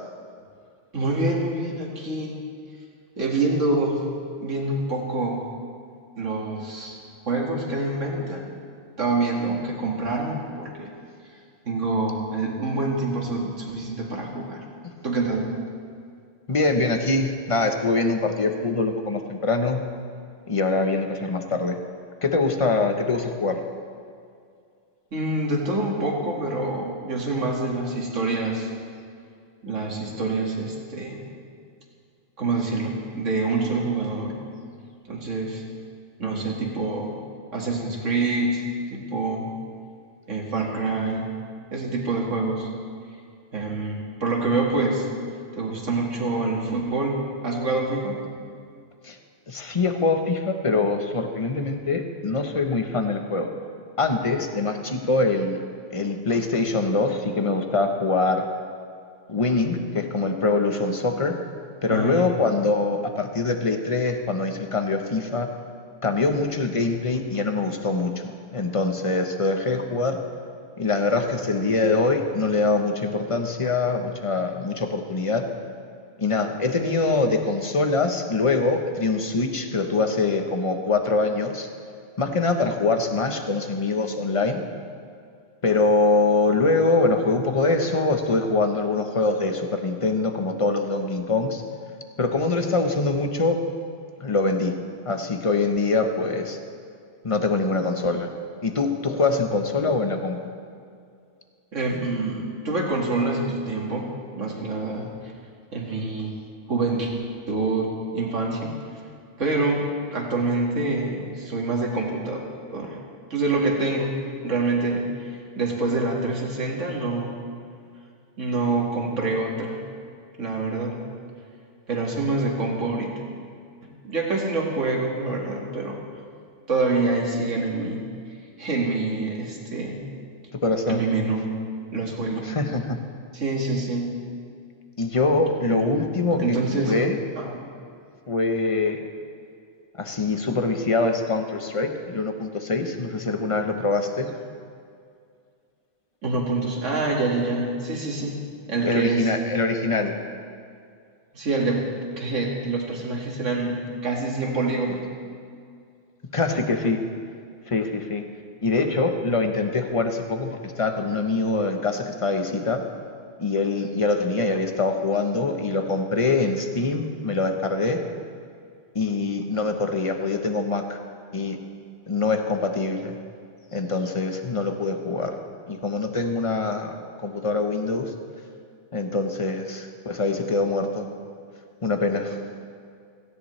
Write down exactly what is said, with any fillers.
Muy bien, muy bien. Aquí eh, viendo, viendo un poco los juegos que hay en venta. Estaba viendo qué comprarme porque tengo eh, un buen tiempo su- suficiente para jugar. ¿Tú qué tal? Bien, bien aquí. Nada, estuve viendo un partido de fútbol un poco más temprano y ahora viendo qué hacer más tarde. ¿Qué te gusta, qué te gusta jugar? Mm, de todo un poco, pero yo soy más de las historias, las historias, este, ¿cómo decirlo? De un solo jugador. Entonces, no sé, tipo Assassin's Creed, tipo eh, Far Cry, ese tipo de juegos. Em, por lo que veo, pues, te gusta mucho el fútbol. ¿Has jugado FIFA? Sí he jugado FIFA, pero sorprendentemente no soy muy fan del juego. Antes, de más chico, el, el PlayStation dos sí que me gustaba jugar Winning, que es como el Pro Evolution Soccer, pero Ah, luego ya. cuando, a partir de Play tres, cuando hice el cambio a FIFA, cambió mucho el gameplay y ya no me gustó mucho. Entonces lo dejé de jugar y la verdad es que hasta el día de hoy no le he dado mucha importancia, mucha, mucha oportunidad. Y nada, he tenido de consolas, luego he tenido un Switch que lo tuve hace como cuatro años, más que nada para jugar Smash con los amigos online, pero luego, bueno, jugué un poco de eso, estuve jugando algunos juegos de Super Nintendo, como todos los Donkey Kongs, pero como no lo estaba usando mucho, lo vendí. Así que hoy en día, pues, no tengo ninguna consola. ¿Y tú, tú juegas en consola o en la compu? Em, tuve consolas en su tiempo, más que nada en mi juventud, infancia, pero actualmente soy más de computadora. Pues de lo que tengo, realmente después de la trescientos sesenta no, no compré otra, la verdad, pero soy más de compu ahorita. Ya casi no juego, la verdad, pero todavía ahí siguen en mi, en mi, este, Tu en mi corazón. menú los juegos. Sí, sí, sí. Y yo, lo último que Entonces, jugué ah, fue así súper viciado es Counter-Strike, el uno punto seis. No sé si alguna vez lo probaste. uno punto. Ah, ya, ya, ya. Sí, sí, sí. El El que original, es. el original. Sí, el de que los personajes eran casi cien polígonos. Casi que sí. Sí, sí, sí. Y de hecho, lo intenté jugar hace poco porque estaba con un amigo en casa que estaba de visita y él ya lo tenía y había estado jugando y lo compré en Steam, me lo descargué y no me corría porque yo tengo Mac y no es compatible. Entonces no lo pude jugar. Y como no tengo una computadora Windows, entonces pues ahí se quedó muerto. Una pena.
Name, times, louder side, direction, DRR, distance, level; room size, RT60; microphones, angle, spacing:
voice 1, 0.9-2.4 3.2-4.0 4.4-5.5 6.2-7.0 7.3-8.5 9.0-10.9 11.7-14.6 15.0-15.5 25.1-28.7 29.6-31.2 32.4-34.4 35.1-35.6 36.2-37.1 37.5-38.6 38.9-39.5 40.3-41.3 41.7-42.7 43.5-45.1 45.5-48.3 61.9-62.3 101.7-104.1 104.3-105.1 105.7-106.3 106.7-107.1 107.5-108.7 109.4-112.4 112.7-113.0 113.3-114.1 114.4-117.4 118.4-119.7 120.4-121.0 121.9-123.1 124.0-126.0 126.7-128.0 128.6-130.0 130.9-131.5 131.9-132.4 133.3-134.1 135.7-135.9 136.4-137.0 137.4-137.7 146.2-148.4 148.7-149.3 151.3-151.9 152.2-155.0, right 3 dB, 75° right, -1 dB, 2.4 m, -26 dB
voice 2, 16.5-19.8 20.5-21.8 22.2-23.6 49.0-49.2 49.5-53.5 54.0-55.6 55.9-58.5 59.3-61.4 61.8-65.5 66.0-70.2 70.8-75.4 76.2-81.7 82.2-84.6 85.6-91.6 92.2-93.6 94.2-94.8 95.1-96.6 97.2-98.3 98.6-100.5 130.6-131.0 132.4-133.0 135.0-137.2 138.3-139.0 140.0-144.3 148.8-150.1 156.3-157.0 157.7-158.2 158.6-162.8 163.4-168.0 168.9-171.0 171.3-171.6 172.1-173.2 173.7-175.3 175.7-176.9 177.2-178.1 178.9-181.1 181.8-182.4, left 3 dB, 30° left, 5 dB, 0.9 m, -24 dB
17.5 x 16.0 x 3.2 m, 2.3 s
omnidirectional pair, 1.3 m